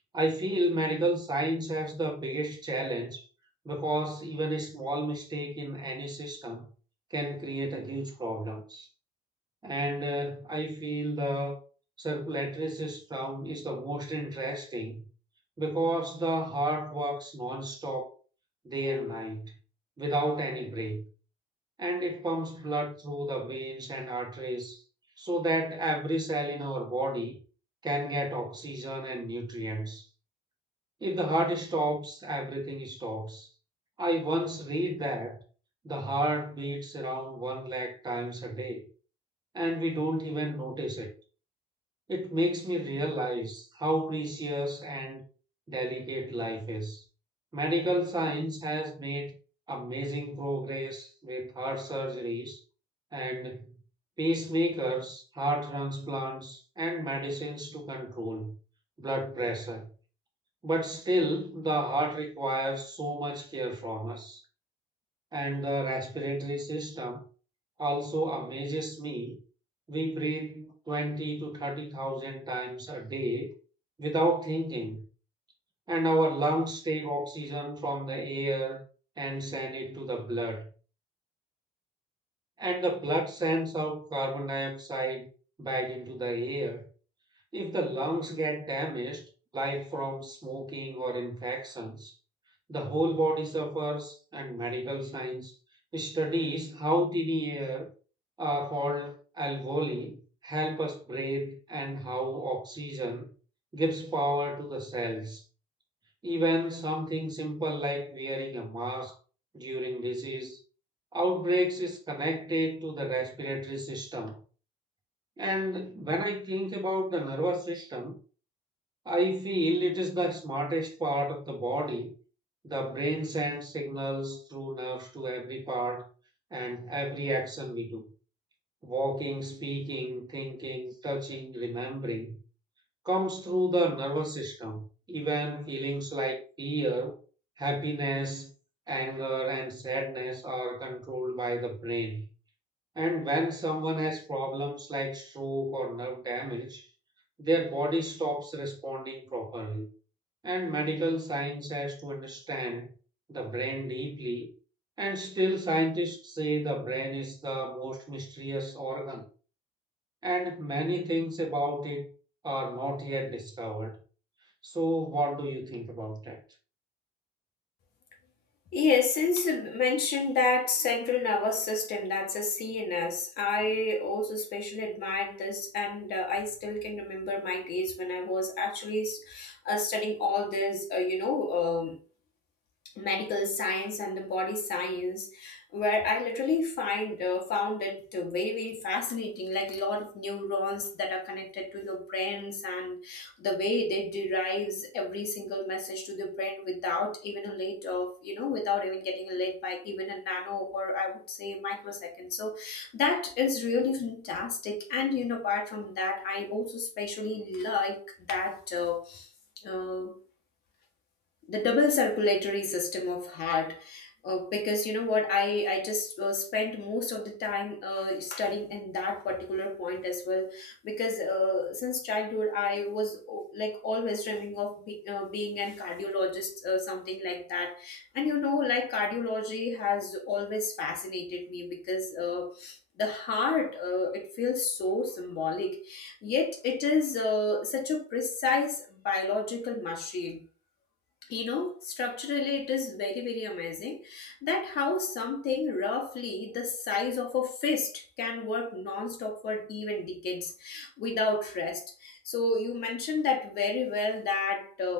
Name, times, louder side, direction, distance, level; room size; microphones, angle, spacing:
voice 1, 0.1-3.2 3.6-6.7 7.1-8.9 9.6-11.6 12.0-15.1 15.6-18.1 18.6-19.5 20.0-21.0 21.8-24.8 25.2-27.3 27.8-30.0 31.0-33.5 34.0-35.4 35.8-38.8 39.5-41.1 42.1-45.2 45.7-47.0 47.5-49.3 49.7-52.6 53.1-53.7 54.2-58.5 59.0-59.9 60.6-64.4 65.3-67.2 67.8-69.4 69.9-73.5 74.0-75.0 75.9-78.8 79.2-80.7 82.6-85.3 85.6-86.8 87.5-89.2 89.5-92.1 92.7-95.5 95.9-97.9 98.4-103.2 103.7-105.4 106.2-109.1 109.5-110.6 111.1-114.4 115.4-118.2 119.0-122.1 122.6-126.1 126.5-128.0 128.8-132.4 133.0-137.2 137.6-138.5 138.9-142.2 143.0-146.9 147.4-149.9 150.4-152.9 153.3-154.5 155.0-159.2 160.2-162.1 162.4-163.9 164.6-166.4, right 1 dB, 25° right, 1.3 m, -32 dB
voice 2, 168.7-182.0 183.0-208.0 208.3-209.3 209.6-210.2 211.5-240.4 241.3-254.9, left 3 dB, 70° left, 1.5 m, -30 dB
4.1 x 3.5 x 3.4 m
cardioid pair, 110°, 17 cm